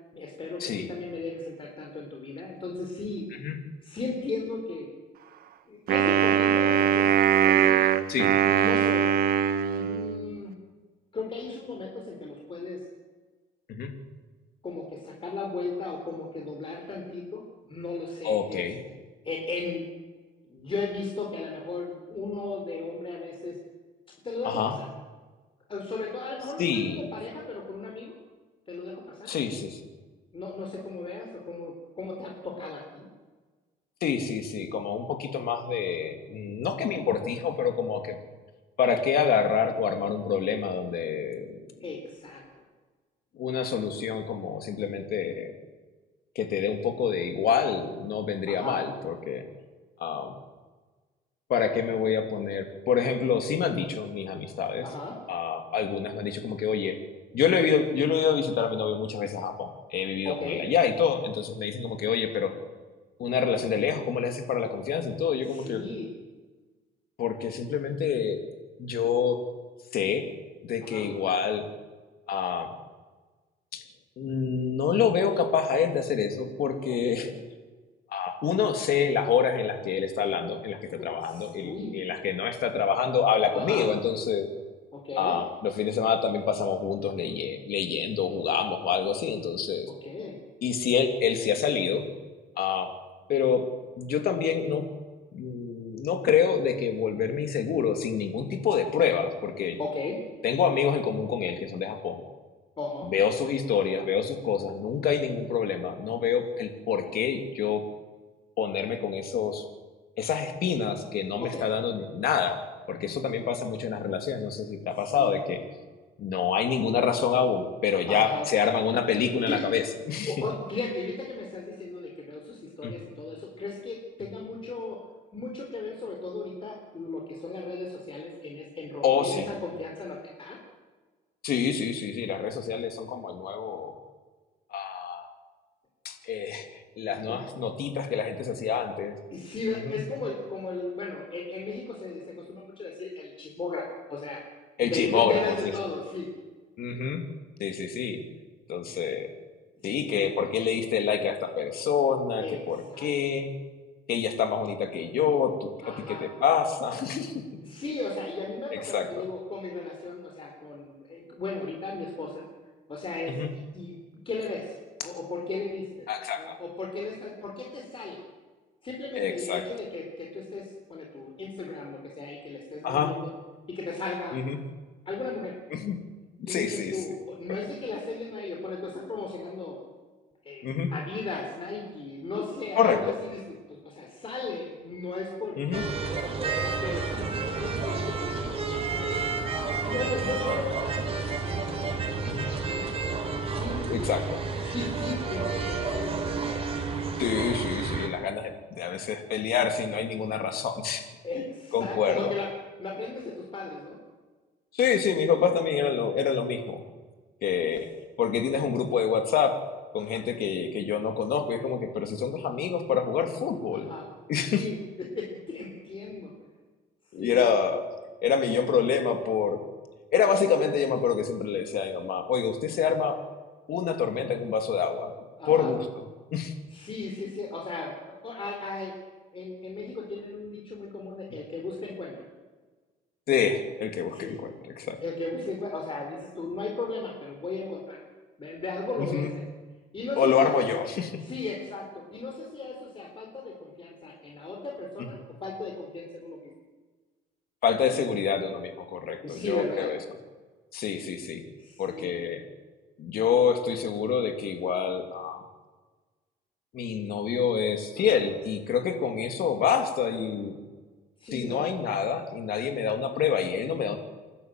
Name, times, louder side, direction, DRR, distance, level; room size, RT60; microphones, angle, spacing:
voice 1, 0.1-3.3 3.8-4.9 5.7-7.8 8.4-9.1 9.8-10.5 11.1-12.8 14.6-18.9 19.2-19.9 20.5-23.6 24.2-24.9 25.7-28.1 28.7-29.4 30.3-33.1 41.8-42.6 48.5-48.8 54.8-55.2 60.2-60.6 65.5-66.1 70.8-71.1 76.9-77.3 81.2-82.0 83.5-83.9 84.9-85.4 90.0-90.4 99.8-100.2 102.8-103.1 111.4-111.7 114.9-115.4 118.1-118.5 119.5-119.6 120.3-125.0 125.3-130.6 137.1-137.2 139.3-144.4 144.8-146.3 149.9-150.3 152.4-152.6 152.9-153.4 155.8-156.3 157.6-162.4 162.9-164.0 164.3-166.1 166.3-168.2 168.8-173.3 173.7-174.4 175.1-175.6 176.5-179.8 180.4-183.4 183.7-185.9 186.4-189.2 189.6-192.9 193.4-194.1 194.6-196.5 201.2-202.5 202.8-204.0 210.0-210.2 213.7-214.1 214.5-216.3 217.2-217.4 225.4-225.7 226.7-228.9 229.3-232.2 234.1-234.4 235.0-238.0 238.4-239.4 239.9-240.7 241.2-246.5 249.2-249.9 251.6-252.1 258.0-258.2 261.2-261.7, left 3 dB, 30° left, 0 dB, 4.1 m, -36 dB
Wind instrument woodwind instrument, 5.9-10.3, right 9 dB, 65° right, 1.2 m, -22 dB
voice 2, 18.2-18.8 24.4-24.8 26.6-27.0 29.3-29.8 34.0-38.2 38.8-41.5 43.4-45.5 46.3-49.4 50.0-50.3 51.5-54.9 55.3-57.0 57.3-62.5 63.2-65.8 67.2-68.4 68.8-69.4 69.9-70.3 70.6-71.6 72.3-72.7 73.7-73.8 74.2-77.3 78.1-84.5 85.2-89.9 90.6-92.0 92.6-92.9 93.3-93.7 94.0-94.8 95.3-99.8 100.4-102.2 103.1-107.8 108.6-109.6 110.2-112.6 112.9-115.6 116.2-120.3 122.8-122.9 129.0-129.5 131.4-133.9 134.7-135.3 136.0-139.2 139.8-140.0 144.8-145.5 146.8-147.2 147.6-148.2 148.7-149.3 149.8-153.5 154.1-157.4 158.7-159.1 163.3-163.5 166.1-166.6 169.2-169.6 172.8-173.1 174.3-174.6 175.7-176.0 176.5-177.0 180.6-180.9 182.8-183.1 185.6-185.8 192.2-192.4 193.9-194.4 197.2-201.1 201.7-202.3 204.7-206.8 207.4-207.9 208.2-209.5 209.9-213.9 214.3-214.6 217.1-217.8 218.2-219.6 220.1-223.2 223.7-225.1 225.5-225.8 226.3-226.5 233.3-234.5 234.8-235.0 239.0-239.3 240.2-241.1 247.6-250.0 250.7-251.4 251.8-252.4 253.0-255.4 256.7-260.6 261.3-264.0, left 7 dB, 65° left, 6 dB, 3.0 m, -27 dB
sound 1, 185.7-198.1, right 4 dB, 35° right, 3.7 m, -31 dB
29.0 x 12.0 x 7.7 m, 1.3 s
cardioid pair, 110°, 17 cm